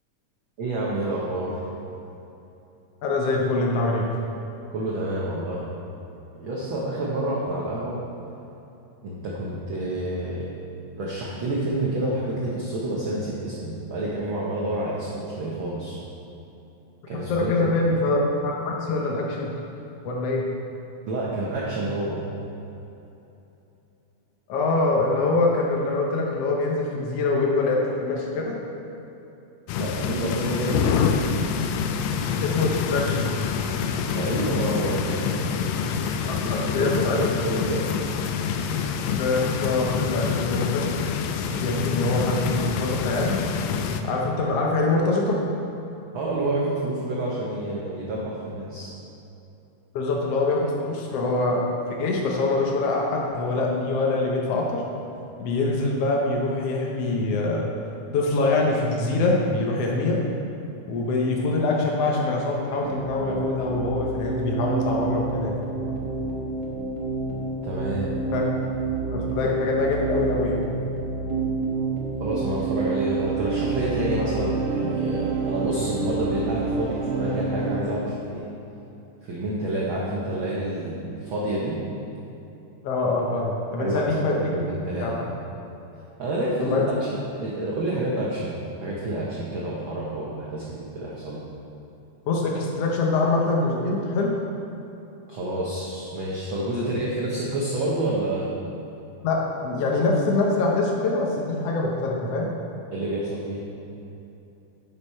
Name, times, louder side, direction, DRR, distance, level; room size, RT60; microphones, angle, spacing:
voice 1, 0.6-1.6 4.7-5.7 6.3-8.0 9.0-10.4 11.0-16.0 17.1-17.7 21.1-22.2 29.8-31.1 34.1-35.6 36.2-37.8 41.7-41.8 46.1-48.9 67.6-68.1 72.2-78.4 79.3-81.8 83.8-84.0 84.5-85.1 86.2-86.9 87.3-88.5 88.8-91.4 95.3-98.5 102.9-103.6, right 1 dB, 85° right, -5 dB, 1.1 m, -28 dB
voice 2, 3.0-4.1 17.3-19.5 20.0-20.4 24.5-28.5 32.4-33.3 36.3-37.2 39.1-40.9 41.6-43.4 44.0-45.4 49.9-51.6 51.9-54.8 55.4-57.7 58.1-60.2 60.9-65.6 68.3-68.4 69.1-70.6 82.8-84.5 85.0-85.1 86.6-86.9 92.3-94.3 96.8-96.9 99.2-102.5, left 3 dB, 70° left, -2 dB, 1.6 m, -24 dB
sound 1, 29.7-44.0, left 6 dB, 85° left, 1.5 m, -26 dB
sound 2, 62.8-77.8, right 4 dB, 65° right, 1.1 m, -28 dB
10.0 x 6.4 x 4.3 m, 3.0 s
omnidirectional pair, 3.6 m